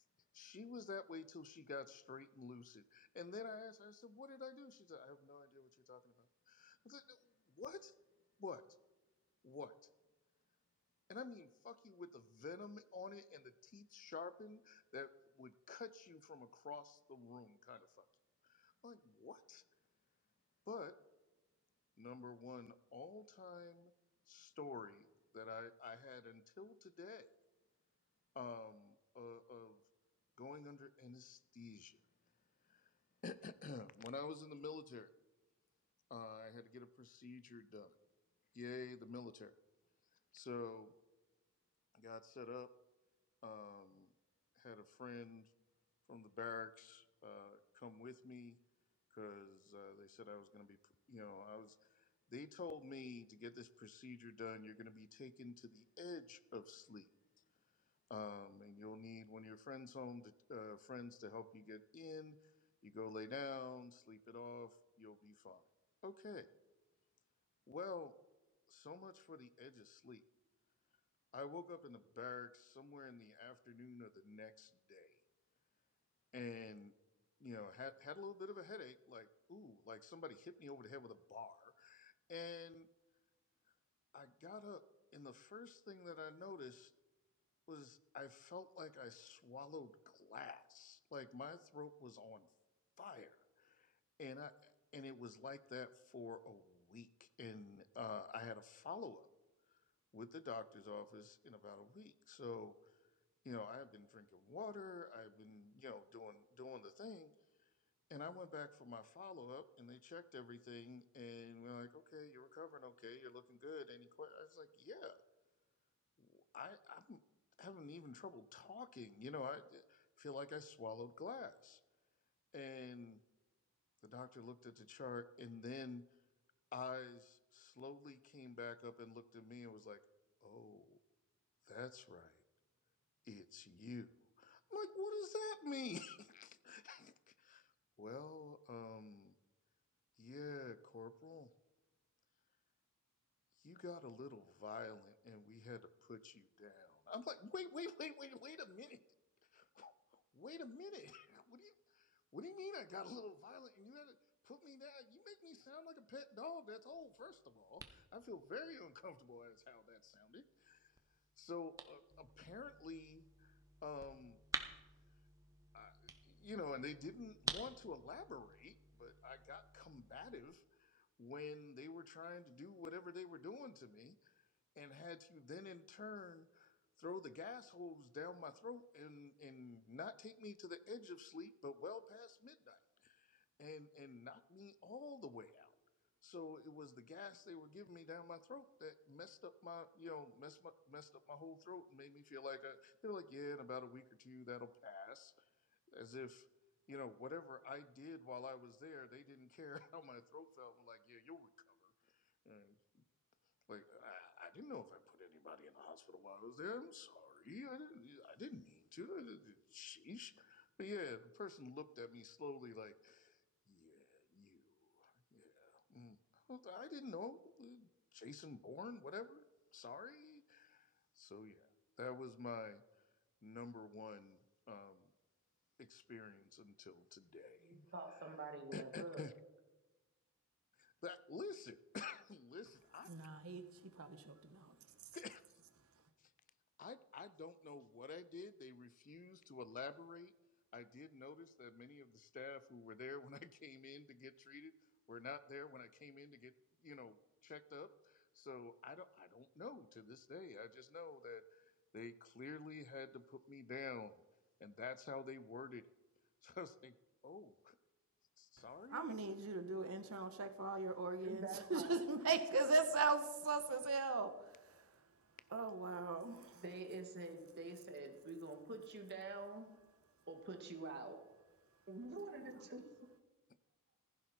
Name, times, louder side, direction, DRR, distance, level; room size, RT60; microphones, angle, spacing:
voice 1, 0.3-6.1 6.5-7.9 8.4-8.6 9.4-9.7 11.1-15.1 15.4-18.1 18.5-19.6 20.7-20.9 22.0-23.9 24.3-25.1 25.3-27.3 28.3-29.8 30.4-32.0 32.7-32.9 33.2-35.1 36.1-37.9 38.5-39.5 40.3-40.9 41.9-42.7 43.4-44.1 44.6-45.5 46.1-48.6 49.1-50.8 51.1-57.1 58.1-62.4 62.8-65.6 66.0-66.5 67.7-68.1 68.7-70.2 71.3-75.2 76.3-76.9 77.4-82.9 84.1-84.8 85.1-86.9 87.7-92.5 93.0-93.9 94.2-99.3 100.1-102.7 103.4-107.3 108.1-115.2 116.2-117.2 117.6-121.8 122.5-123.2 124.0-126.0 126.7-130.0 130.4-131.0 131.7-132.4 133.2-134.1 134.4-137.7 138.0-139.3 140.2-141.5 143.6-149.0 149.5-154.2 154.4-160.9 161.4-163.5 163.8-164.4 165.7-174.3 174.8-185.7 186.2-195.3 195.9-196.5 196.9-201.9 202.5-203.0 203.7-213.4 213.7-219.4 219.7-220.9 221.2-221.7 222.0-222.8 223.4-224.4 224.7-225.1 225.8-227.9 228.7-229.3 230.8-233.1 235.1-235.4 236.8-240.3 240.7-244.7 245.1-246.5 246.8-251.6 251.9-254.2 254.6-255.8 256.4-256.9 257.2-257.8 258.4-259.1, left 4 dB, 35° left, 17 dB, 0.5 m, -51 dB
sound 1, 156.9-170.4, right 4 dB, 15° right, 0.9 m, -52 dB
voice 2, 227.6-229.3 261.2-262.0 266.6-269.7 270.3-271.2 271.9-272.8, right 3 dB, 50° right, 5 dB, 1.8 m, -48 dB
voice 3, 233.1-234.8 258.9-265.0 265.5-266.6 272.3-272.5, right 3 dB, 75° right, 10 dB, 1.2 m, -39 dB
15.0 x 15.0 x 4.3 m, 1.1 s
head